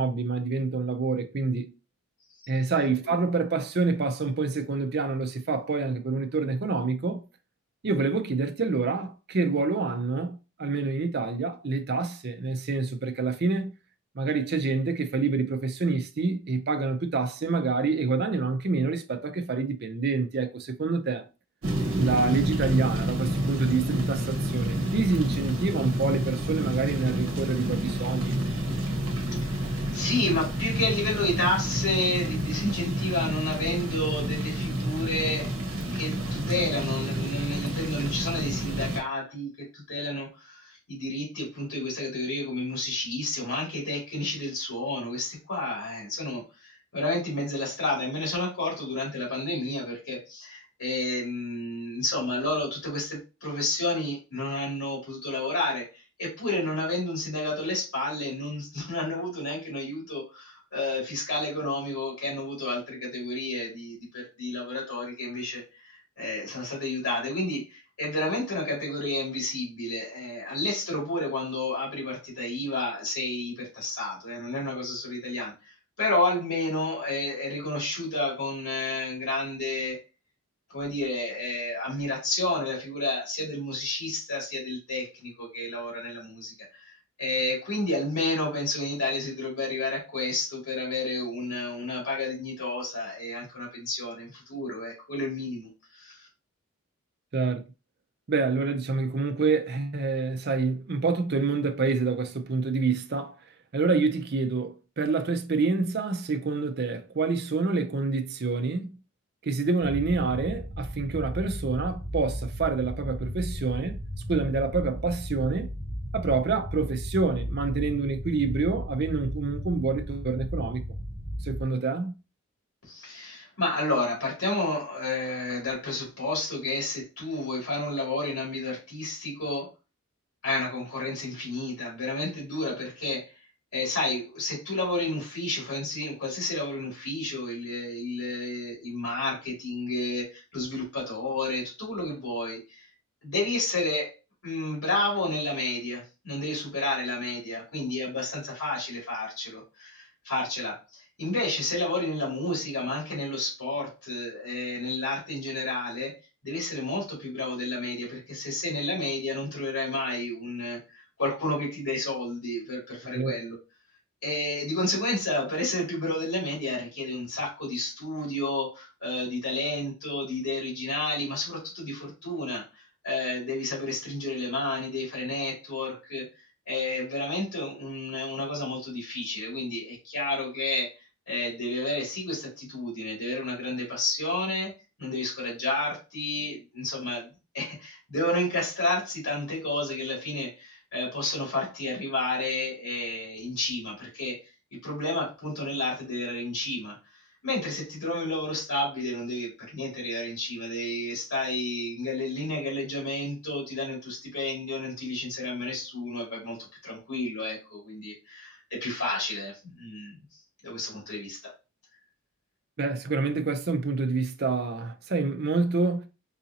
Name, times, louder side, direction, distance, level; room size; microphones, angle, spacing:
voice 1, 0.0-1.7 2.5-7.2 7.8-13.7 14.1-21.3 22.0-28.4 97.3-97.6 98.3-103.3 103.7-109.0 109.4-114.0 114.3-115.7 116.1-120.8 121.4-122.1 163.1-163.3 212.8-216.1, right 4 dB, 50° right, 0.5 m, -27 dB
sound 1, 21.6-39.0, equal, 65° right, 0.9 m, -29 dB
voice 2, 29.4-35.5 35.9-75.5 76.0-80.0 80.7-86.5 86.8-86.9 87.2-96.3 122.9-129.7 130.4-133.3 133.7-142.9 143.2-144.1 144.4-156.1 156.4-163.6 164.2-176.3 176.7-180.9 181.3-184.7 185.0-187.3 187.5-194.4 194.8-197.0 197.4-206.6 206.8-210.2 210.6-211.5, left 2 dB, 90° left, 2.4 m, -31 dB
sound 2, 109.8-121.6, equal, ahead, 0.6 m, -35 dB
4.8 x 2.6 x 2.8 m
head